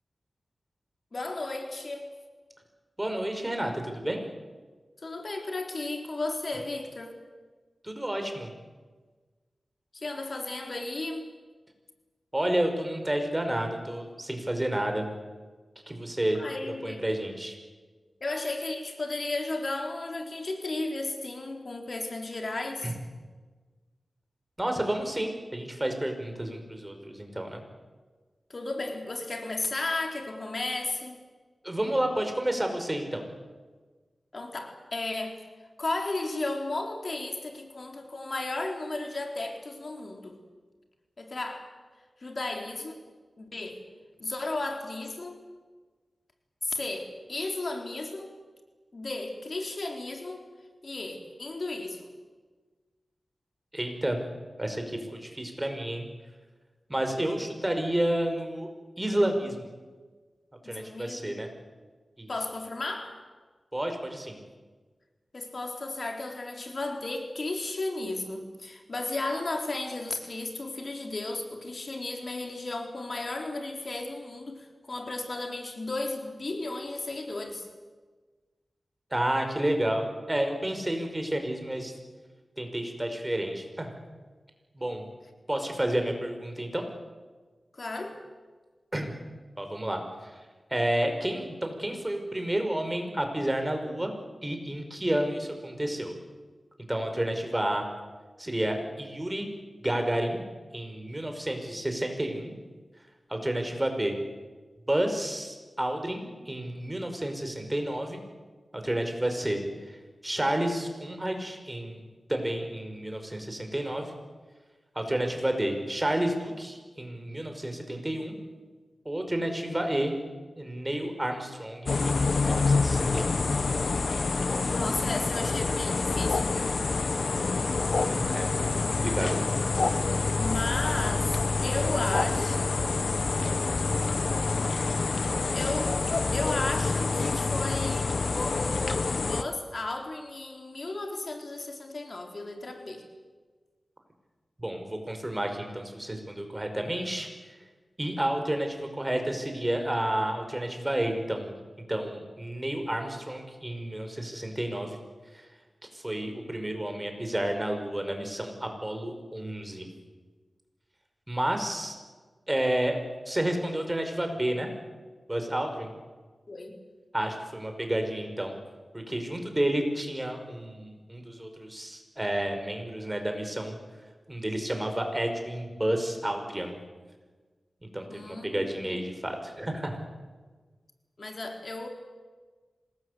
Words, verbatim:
Boa noite. Boa noite, Renata. Tudo bem? Tudo bem por aqui com você, Victor? O Tudo ótimo. que anda fazendo aí? Olha, eu tô num tédio danado, tô sem fazer nada. O que que você propõe Ai, pra gente? eu achei que a gente poderia jogar um joguinho de trivia, assim, com conhecimentos gerais. Nossa, vamos sim. A gente faz perguntas uns pros outros, então, né? Tudo bem. Você quer começar? Quer que eu comece? Vamos lá, pode começar você então. Então tá. É, qual a religião monoteísta que conta com o maior número de adeptos no mundo? Letra A. Judaísmo. B. Zoroatrismo. C. Islamismo. D. Cristianismo. E E. Hinduísmo. Eita, essa aqui ficou difícil pra mim, hein? Mas eu chutaria no islamismo. Alternativa C, Islamismo. né? Posso Isso. confirmar? Pode, pode sim. Resposta certa é a alternativa D. Cristianismo. Baseado na fé em Jesus Cristo, o Filho de Deus, o cristianismo é a religião com o maior número de fiéis no mundo, com aproximadamente dois bilhões de seguidores. Tá, que legal. É, eu pensei no cristianismo, mas tentei chutar diferente. Bom, posso te fazer a minha pergunta então? Claro. Ó, vamos lá. É, quem, então, quem foi o primeiro homem a pisar na Lua e em que ano isso aconteceu? Então, a alternativa A seria Yuri Gagarin, em mil novecentos e sessenta e um. Alternativa B, Buzz Aldrin, em mil novecentos e sessenta e nove. Alternativa C, Charles Conrad, em, também em mil novecentos e sessenta e nove. Alternativa D, Charles Duke, em mil novecentos e setenta e um. Ou alternativa E, Neil Armstrong, em mil novecentos e sessenta e um. Nossa, essa eu achei bem difícil, viu? É, complicado. Mas eu acho, eu, eu acho que foi o Buzz Aldrin em mil novecentos e sessenta e nove, letra B. Bom, vou confirmar aqui então se você respondeu corretamente. E a alternativa correta seria a alternativa E, então. Então, Neil Armstrong, em mil novecentos e sessenta e nove, que foi o primeiro homem a pisar na Lua na missão Apollo onze. Mas, é, você respondeu a alternativa B, né? Buzz Aldrin? Foi. Acho que foi uma pegadinha, então. Porque junto dele tinha um, um dos outros é, membros, né, da missão. Um deles se chamava Edwin Buzz Aldrin. Então teve uma Hum, pegadinha aí de fato. mas ah, eu,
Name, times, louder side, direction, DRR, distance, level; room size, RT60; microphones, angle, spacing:
voice 1, 1.1-2.2 5.0-7.1 9.9-11.3 16.3-17.0 18.2-23.0 28.5-31.2 34.3-35.4 35.8-40.4 41.2-41.7 42.2-42.9 43.4-43.8 44.2-45.4 46.6-48.4 48.9-50.5 50.8-52.1 60.6-61.5 62.3-63.2 65.3-77.7 87.7-88.2 124.7-126.8 128.7-129.5 130.4-132.8 135.5-135.9 136.3-143.1 166.5-166.7 178.1-179.0 181.2-181.9, left 2 dB, 55° left, 4 dB, 3.9 m, -34 dB
voice 2, 3.0-4.2 7.8-8.5 12.3-15.1 15.9-16.4 16.6-17.6 22.8-22.9 24.6-27.6 31.6-33.2 53.7-54.2 54.6-56.1 56.9-58.7 59.0-59.7 60.6-61.5 62.2-62.3 63.7-64.4 79.1-81.9 82.6-83.9 84.7-85.0 85.5-86.9 88.9-89.1 89.6-90.3 90.7-94.1 94.4-96.1 96.9-97.8 98.4-99.5 99.8-100.4 100.7-102.5 103.3-104.2 104.9-108.2 108.7-110.0 110.2-112.0 112.3-114.1 115.0-118.3 119.1-120.1 120.6-123.4 128.1-128.7 129.0-129.5 144.6-147.3 148.0-151.5 151.9-155.0 155.3-155.5 155.9-159.9 161.3-161.9 162.5-163.0 163.3-164.7 165.3-165.9 167.1-168.6 168.9-173.8 174.3-176.8 177.8-180.0, right 1 dB, 20° right, 5 dB, 5.5 m, -30 dB
sound 1, 121.9-139.4, left 4 dB, 70° left, 1.3 m, -27 dB
26.5 x 20.0 x 8.4 m, 1.3 s
wide cardioid pair, 60°, 0 cm